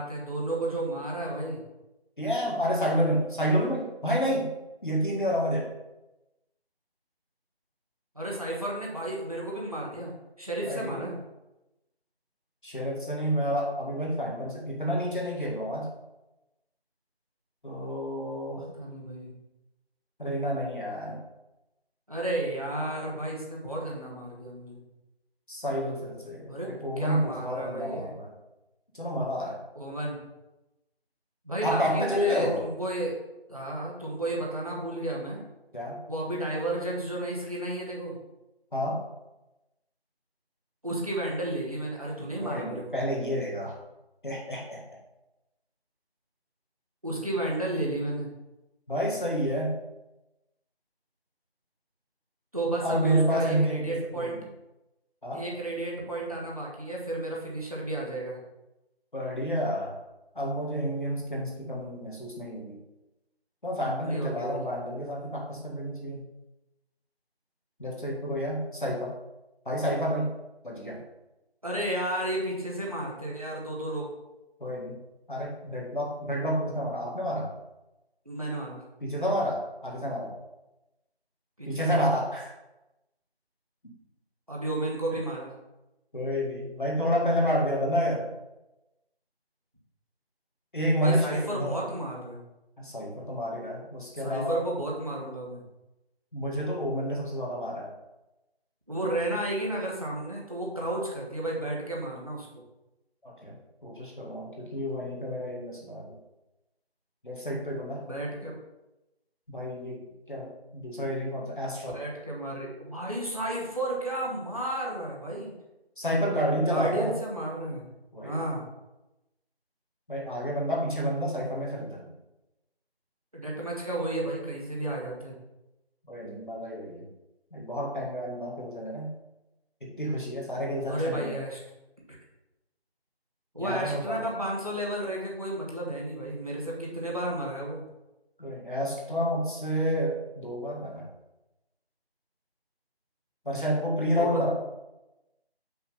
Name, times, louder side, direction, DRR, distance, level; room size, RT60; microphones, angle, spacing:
voice 1, 0.0-1.6 8.1-11.2 18.6-19.4 22.1-24.8 26.5-28.1 29.7-30.3 31.4-33.2 33.5-35.5 36.1-38.2 40.8-42.9 47.0-48.3 52.5-54.4 55.3-58.4 64.0-64.7 71.6-74.1 78.2-78.8 81.6-82.0 84.5-85.5 91.0-92.4 94.2-95.6 98.9-102.6 108.0-108.6 111.8-115.5 116.7-117.9 118.2-118.7 123.3-125.4 130.9-131.6 133.5-137.8 144.1-144.5, right 1 dB, 35° right, -3 dB, 1.2 m, -32 dB
voice 2, 2.2-4.5 4.8-5.7 10.7-11.1 12.6-15.9 17.6-18.6 20.2-21.2 25.5-28.3 28.9-29.6 31.6-32.7 35.7-36.0 38.7-39.0 42.4-43.8 44.2-44.8 48.9-49.8 52.8-54.4 55.2-55.4 59.1-60.0 60.3-62.8 63.6-66.2 67.8-69.2 69.6-70.3 70.6-71.0 74.6-75.0 75.3-77.5 79.0-80.3 81.7-82.5 85.1-85.2 86.1-88.3 90.7-91.9 92.8-94.6 96.3-97.9 103.2-106.1 107.2-108.0 109.5-110.0 110.3-112.0 116.0-117.1 118.1-118.4 120.1-122.1 126.1-127.1 127.5-129.1 129.8-131.4 133.6-134.3 138.4-141.1 143.4-144.5, equal, 50° left, -3 dB, 1.7 m, -29 dB
5.6 x 3.6 x 5.8 m, 0.97 s
figure-of-eight pair, 175°, 32 cm